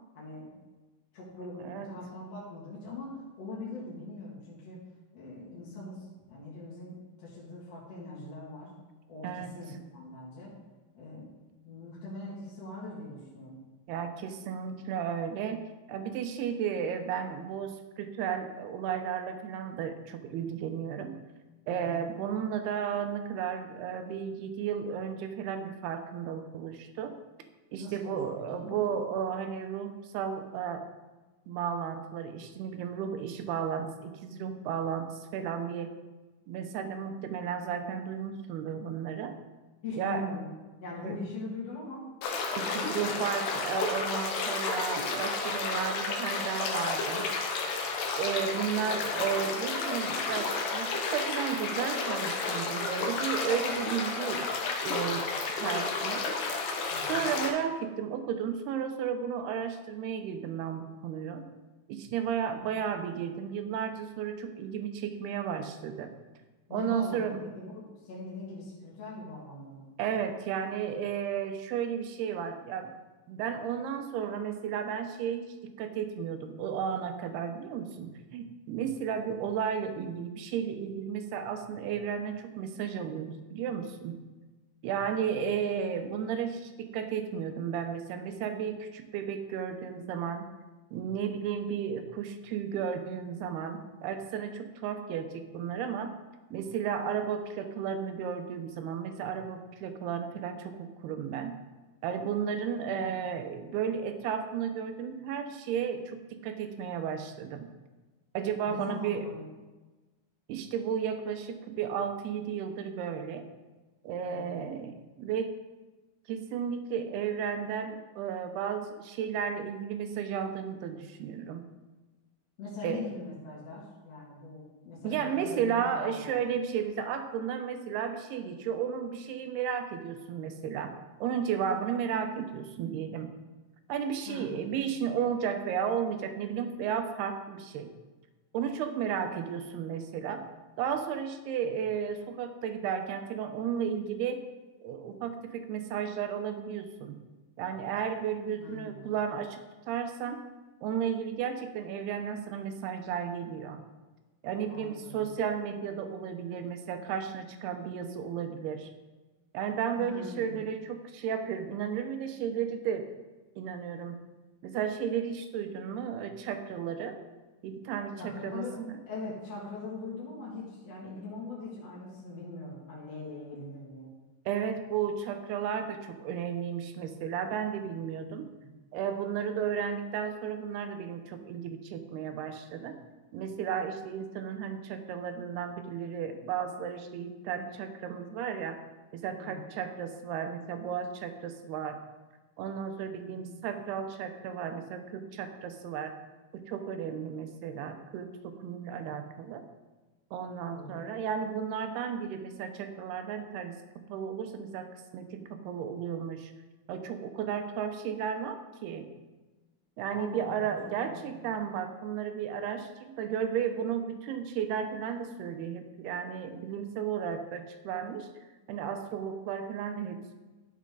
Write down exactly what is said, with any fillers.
Hani çok böyle bunu Evet. etrafıma bakmadım hiç ama olabilirdi bilmiyorum. Çünkü e, insanız. Yani hepimizin taşıdığı farklı enerjiler var. O kesin Evet. bence. E, Muhtemelen etkisi vardır diye düşünüyorum. Ya kesinlikle öyle. Ya bir de şeydi e, ben bu spiritüel olaylarla falan da çok ilgileniyorum. Hı hı. Ee, bununla da ne kadar e, bir yedi yıl önce falan bir farkındalık oluştu. İşte Nasıl bu oluşmuştu? bu e, hani ruhsal e, bağlantıları işte ne bileyim ruh eşi bağlantısı, ikiz ruh bağlantısı falan bir mesela de muhtemelen zaten duymuşsundur bunları. Hiç Ya duymadım. Yani ruh eşini duydum ama İkiz ruhlar, e, ondan sonra başka ne var? Bir tane daha vardı. E, bunlar e, bilmiyorum, ya, aslında falan güzel tanıştım bunları. Bir, öyle bir bilgi e, çıktı karşıma. Sonra merak ettim, okudum. Sonra sonra bunu araştırmaya girdim ben bu konuyu. İçine baya, bayağı bir girdim. Yıllarca sonra çok ilgimi çekmeye başladı. ne Ondan sonra bağlamda peki bu? Senin dediğin gibi spiritüel bir bağlamda mı? evet yani e, şöyle bir şey var. Ya ben ondan sonra mesela ben şeye hiç dikkat etmiyordum o ana kadar biliyor musun? Mesela bir olayla ilgili bir şeyle ilgili mesela aslında evrenden çok mesaj alıyoruz biliyor musun? Yani e, bunlara hiç dikkat etmiyordum ben mesela. Mesela bir küçük bebek gördüğüm zaman, ne bileyim bir kuş tüyü gördüğüm zaman, belki sana çok tuhaf gelecek bunlar ama mesela araba plakalarını gördüğüm zaman, mesela araba plakalarını falan çok okurum ben. Yani bunların e, böyle etrafımda gördüğüm her şeye çok dikkat etmeye başladım. Acaba Ne bana bir zamandan beri? işte bu yaklaşık bir altı yedi yıldır böyle. Hı hı. Ee, ve kesinlikle evrenden e, bazı şeylerle ilgili mesaj aldığımı da düşünüyorum. Mesela ne E, gibi mesajlar? Yani bu yani mesajları görebildiğin mesela var mı? şöyle bir şey, bize aklından mesela bir şey geçiyor. Onun bir şeyi merak ediyorsun mesela. Onun cevabını merak ediyorsun diyelim. Hani bir şey, bir Hmm. işin olacak veya olmayacak ne bileyim veya farklı bir şey. Onu çok merak ediyorsun mesela. Daha sonra işte e, sokakta giderken falan onunla ilgili e, ufak tefek mesajlar alabiliyorsun. Yani eğer böyle gözünü Hmm. kulağını açık tutarsan onunla ilgili gerçekten evrenden sana mesajlar geliyor. Yani ne bileyim Anladım. sosyal medyada olabilir mesela karşına çıkan bir yazı olabilir. Yani ben böyle Hmm. şeylere çok şey yapıyorum, inanıyorum bir de şeyleri de inanıyorum. Mesela şeyleri hiç duydun mu? E, Çakraları. Bir tane çakramız. Çakraları evet çakraları duydum ama hiç yani ilgim olmadığı için ayrıntısını bilmiyorum. Hani neyle ilgilidir diye. Evet, bu çakralar da çok önemliymiş mesela. Ben de bilmiyordum. E, bunları da öğrendikten sonra bunlar da benim çok ilgimi çekmeye başladı. Mesela işte insanın hani çakralarından birileri, bazıları işte yedi tane çakramız var ya. Mesela Hı kalp hı. çakrası var, mesela boğaz çakrası var. Ondan sonra bildiğimiz sakral çakra var, mesela kök çakrası var. Bu çok önemli mesela, kök sokumuyla alakalı. Ondan Hı hı. sonra yani bunlardan biri mesela çakralardan bir tanesi kapalı olursa mesela kısmetin kapalı oluyormuş. Ya çok o kadar tuhaf şeyler var ki. Yani Allah bir Allah ara çok merak gerçekten ettim. bak bunları bir araştır da gör ve bunu bütün şeyler falan da söylüyor hep. Yani bilimsel olarak da açıklanmış. Hani astrologlar falan da hep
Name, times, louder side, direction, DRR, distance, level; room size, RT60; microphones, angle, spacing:
voice 1, 0.1-0.6 1.1-4.8 5.1-8.7 9.1-10.5 10.9-11.3 11.6-13.6 21.7-22.1 27.8-28.2 28.5-28.8 39.8-40.5 40.8-42.0 42.5-43.3 48.8-49.0 56.9-57.3 66.7-69.8 84.9-85.4 102.7-103.2 108.6-109.5 114.3-114.7 122.6-126.3 134.3-134.6 148.6-149.0 154.6-155.3 160.0-160.6 168.2-174.1 178.6-178.7 189.4-189.7 193.1-193.4 200.7-201.0 210.1-211.3, left 2 dB, 45° left, -7 dB, 2.8 m, -42 dB
voice 2, 13.9-15.6 15.9-21.2 21.7-27.2 27.7-30.9 31.5-35.9 36.5-39.3 40.0-40.3 41.0-41.2 42.6-47.3 48.2-56.2 57.0-61.5 61.9-66.1 66.7-67.4 70.0-72.9 73.3-84.2 84.8-90.5 90.9-96.1 96.5-101.5 102.0-107.7 108.3-109.3 110.5-113.5 114.0-115.5 116.3-121.7 122.8-123.0 125.0-133.3 133.9-137.9 138.5-140.5 140.8-144.4 144.8-147.2 147.6-149.6 149.9-150.4 150.8-153.8 154.4-158.9 159.5-163.1 163.6-164.2 164.6-167.2 167.6-169.0 174.5-178.5 178.9-183.0 183.3-188.8 189.1-192.0 192.6-196.1 196.5-199.6 200.3-206.5 206.9-208.6 208.8-209.1 210.0-218.3 218.7-220.3, right 8 dB, 90° right, 7 dB, 2.8 m, -34 dB
sound 1, 42.2-57.5, left 4 dB, 85° left, 3.3 m, -32 dB
12.0 x 8.7 x 3.9 m, 1.2 s
omnidirectional pair, 4.5 m